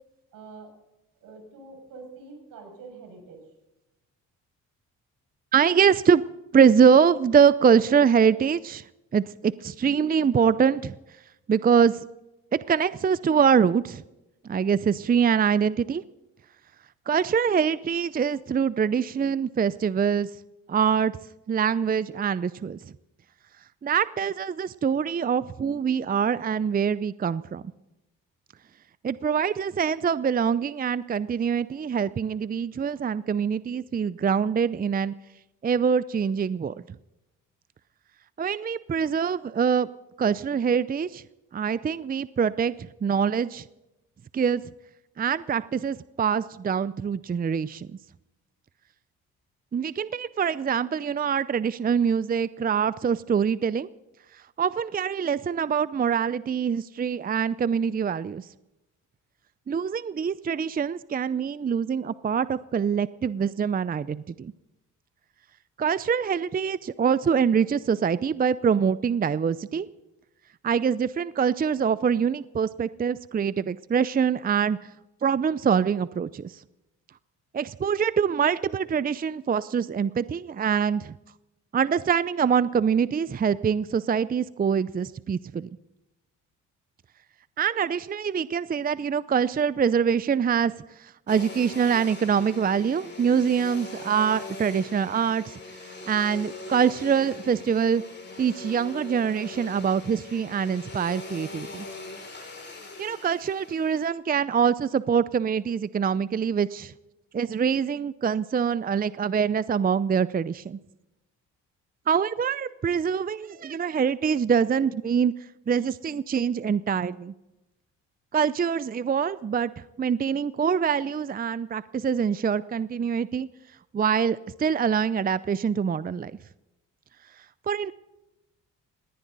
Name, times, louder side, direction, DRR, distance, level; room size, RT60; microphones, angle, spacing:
voice 1, 0.3-0.7 1.2-3.4, right 4 dB, 80° right, 2 dB, 6.7 m, -45 dB
voice 2, 5.5-6.2 6.5-8.8 9.1-10.9 11.5-12.0 12.5-14.0 14.4-16.0 17.1-20.3 20.7-21.1 21.5-22.8 23.8-27.6 29.0-35.1 35.6-36.7 38.4-39.9 40.2-41.2 41.5-42.7 43.0-43.7 44.3-44.6 45.2-47.9 49.7-53.9 54.6-58.5 59.7-64.5 65.8-69.9 70.6-74.8 75.2-76.6 77.5-81.2 81.7-85.7 87.6-90.7 91.0-95.6 96.1-98.0 98.4-101.9 103.0-106.9 107.3-110.8 112.1-115.3 115.7-117.3 118.3-119.7 120.0-123.5 123.9-126.3 127.7-127.9, right 7 dB, 25° right, 17 dB, 0.5 m, -24 dB
Domestic sounds home sounds, 91.3-104.1, left 2 dB, 35° left, 6.0 m, -41 dB
19.0 x 18.0 x 4.0 m, 0.96 s
supercardioid pair, 60°, 33 cm